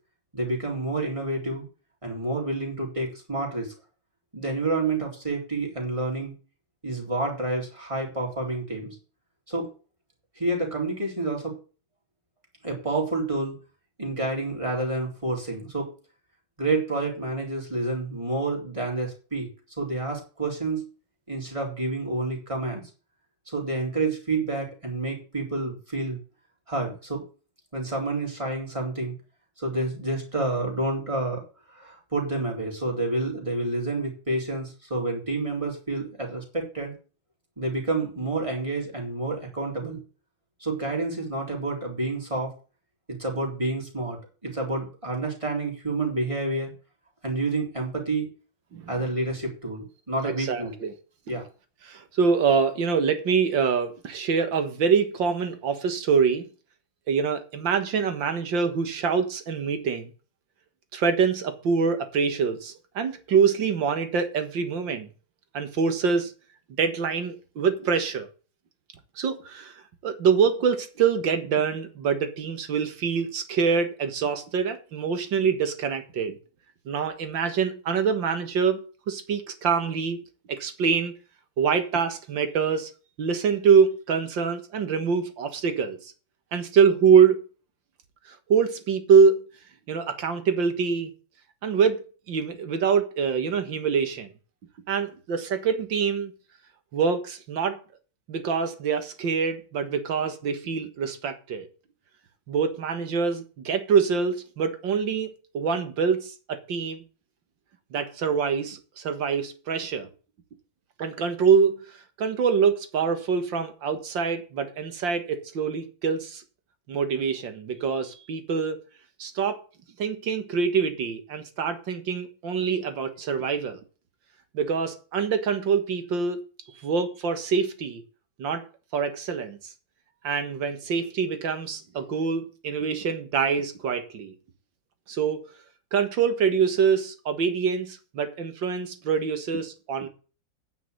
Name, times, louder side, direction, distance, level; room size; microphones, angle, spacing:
voice 1, 0.3-1.6 2.0-3.7 4.3-6.3 6.8-9.0 9.5-9.7 10.4-11.6 12.6-13.6 14.0-15.9 16.6-19.5 19.8-20.9 21.3-22.9 23.5-26.2 26.7-27.2 27.7-29.1 29.6-31.4 31.7-36.9 37.6-40.0 40.6-42.5 43.1-44.2 44.4-46.7 47.2-48.3 48.9-50.7 51.3-51.4, right 2 dB, 15° right, 3.7 m, -29 dB
voice 2, 50.3-50.9 51.9-56.5 57.1-60.1 60.9-65.1 65.5-66.3 66.8-68.3 69.2-69.7 70.0-76.4 76.9-78.8 79.1-80.2 80.5-81.1 81.6-82.9 83.2-86.1 86.5-87.4 88.3-89.5 89.9-91.1 91.6-94.3 94.9-96.3 96.9-97.8 98.3-101.7 102.5-107.0 107.9-110.1 111.0-111.9 112.2-116.4 116.9-118.8 119.2-119.6 120.0-123.8 124.5-126.4 126.7-128.0 128.4-128.6 128.9-129.7 130.2-134.4 135.1-135.5 135.9-140.1, right 6 dB, 65° right, 2.2 m, -25 dB
9.7 x 5.8 x 8.0 m
omnidirectional pair, 2.2 m